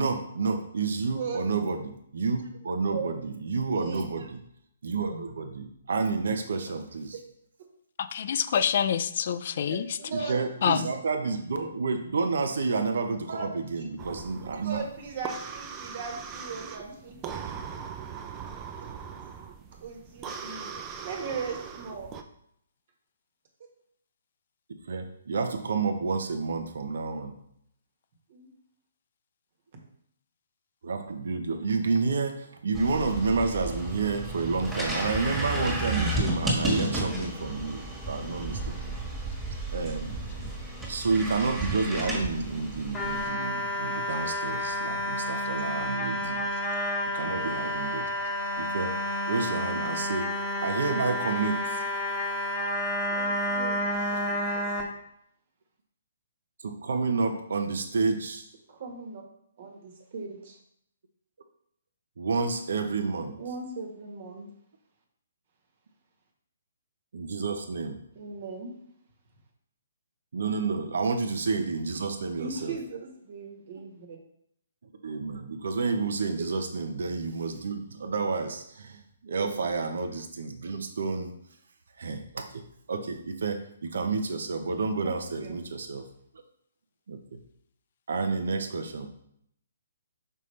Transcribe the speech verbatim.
No, no, it's you or nobody. You or nobody. You or nobody. You or nobody. Annie, next question, please. Okay, this question is two-faced. You can, please, Um, after this, don't wait. Don't now say you are never going to come up again because I'm not. God, please, I'm please, I'm please, I'm please. Let me rest more. Ife, you have to come up once a month from now on. You have to build your. You've been here. You've been one of the members that has been here for a long time. And I remember one time you came and I learned something from you. If I'm not mistaken. Um, so you cannot be just having in, in, in downstairs like Mister Fola and you cannot be having there. If you raise your hand and say, I hereby commit to coming up on the stage Coming up on the stage once every month. once every month. In Jesus' name. Amen. No, no, no. I want you to say it in Jesus' name In yourself. Jesus' name, amen. Amen. Because when people say in Jesus' name, then you must do it. Otherwise, hellfire and all these things, brimstone. Okay. Okay. If uh, you can meet yourself, but don't go downstairs, Okay. meet yourself. Okay. Annie, next question.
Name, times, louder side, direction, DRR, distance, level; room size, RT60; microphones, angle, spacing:
voice 1, 0.0-4.4 4.8-7.2 10.1-14.8 24.9-27.3 30.8-38.9 39.7-40.1 40.9-46.4 47.1-48.1 48.6-49.0 49.3-50.3 50.6-51.8 56.6-58.4 62.2-63.4 67.1-68.0 70.3-72.7 74.8-81.3 82.0-82.6 82.9-86.0 87.1-87.4 88.1-89.1, right 4 dB, 75° right, 6 dB, 0.8 m, -30 dB
voice 2, 3.7-4.1 9.7-10.8 13.3-13.8 14.6-17.5 19.8-22.1 28.3-28.5 53.1-54.5 58.7-59.2 59.6-60.6 63.4-64.5 68.1-68.7 72.4-74.2 85.0-85.5, right 4 dB, 50° right, 2 dB, 1.4 m, -38 dB
voice 3, 8.0-9.9 10.6-10.9, left 8 dB, 50° left, 13 dB, 0.4 m, -26 dB
sound 1, 14.0-22.2, right 6 dB, 20° right, 0.5 m, -40 dB
sound 2, 32.7-43.3, right 1 dB, 5° right, 1.5 m, -32 dB
sound 3, 42.9-54.8, left 1 dB, 10° left, 1.1 m, -30 dB
5.5 x 5.4 x 3.2 m, 0.71 s
hypercardioid pair, 155°, 0 cm